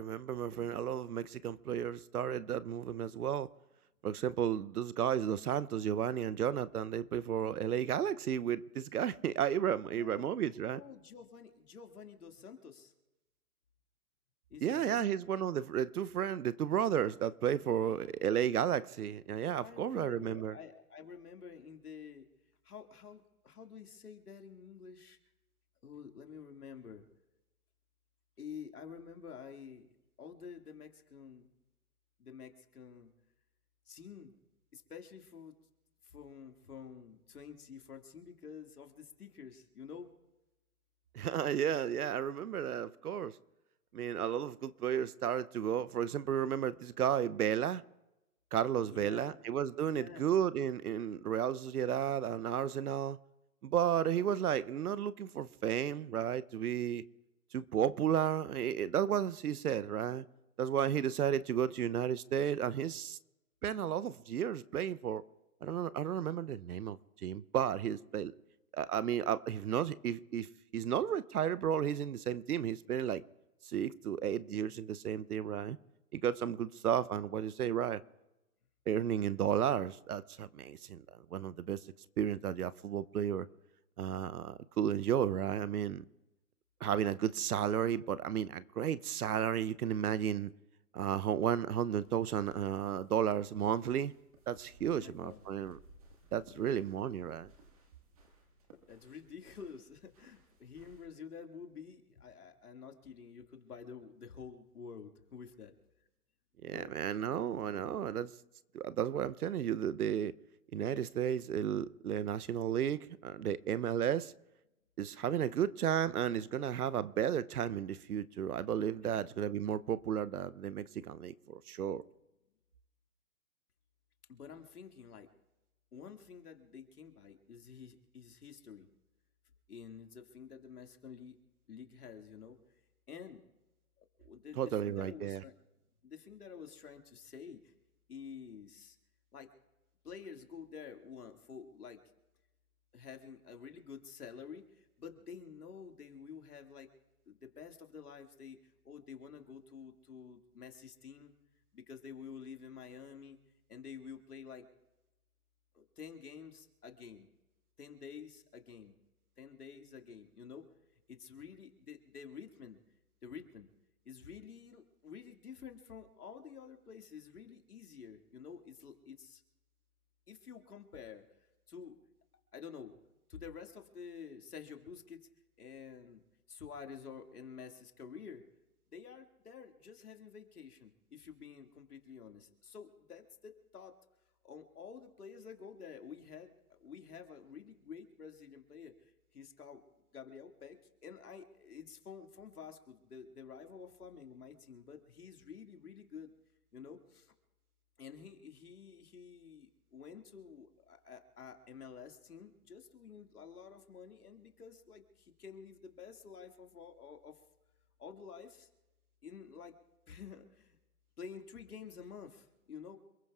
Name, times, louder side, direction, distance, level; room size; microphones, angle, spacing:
voice 1, 0.0-3.5 4.0-10.8 14.6-20.6 41.1-43.4 43.9-47.8 48.5-53.2 53.6-57.1 57.5-60.2 60.6-63.2 63.6-65.2 65.6-68.3 68.7-73.2 73.6-75.8 76.1-78.0 78.9-81.0 81.3-81.8 82.2-83.5 84.0-86.0 86.8-90.5 90.9-94.1 94.5-95.8 96.3-97.5 106.6-108.3 108.7-110.3 110.7-114.3 115.0-122.0 134.6-135.4, right 9 dB, 85° right, 0.7 m, -33 dB
voice 2, 9.9-10.3 10.7-12.9 14.5-15.2 17.8-18.2 19.6-22.3 22.6-25.2 25.8-27.0 28.4-29.9 30.2-31.5 32.2-33.1 33.9-34.3 34.7-35.5 36.0-40.1 48.8-49.4 49.9-50.3 94.9-95.5 96.5-96.8 98.9-105.8 106.7-106.9 119.0-119.3 124.3-125.3 125.9-128.9 129.7-131.4 131.7-132.6 133.1-133.4 134.0-135.5 136.0-137.7 138.1-139.0 139.3-139.5 140.0-142.0 142.9-146.9 147.3-151.3 151.7-153.4 153.7-154.7 155.7-157.3 157.8-158.9 159.4-160.7 161.1-162.8 163.2-163.7 164.1-169.4 170.3-171.2 171.7-172.0 172.5-172.9 173.3-175.2 175.6-176.2 176.5-178.4 178.9-184.0 184.4-189.8 190.1-196.3 196.7-197.3 198.0-207.4 208.0-208.7 209.2-209.8 210.1-210.8 211.2-213.0, left 6 dB, 85° left, 2.1 m, -50 dB
sound 1, 92.0-101.1, right 2 dB, 25° right, 1.6 m, -61 dB
28.0 x 20.0 x 2.4 m
hypercardioid pair, 175°, 44 cm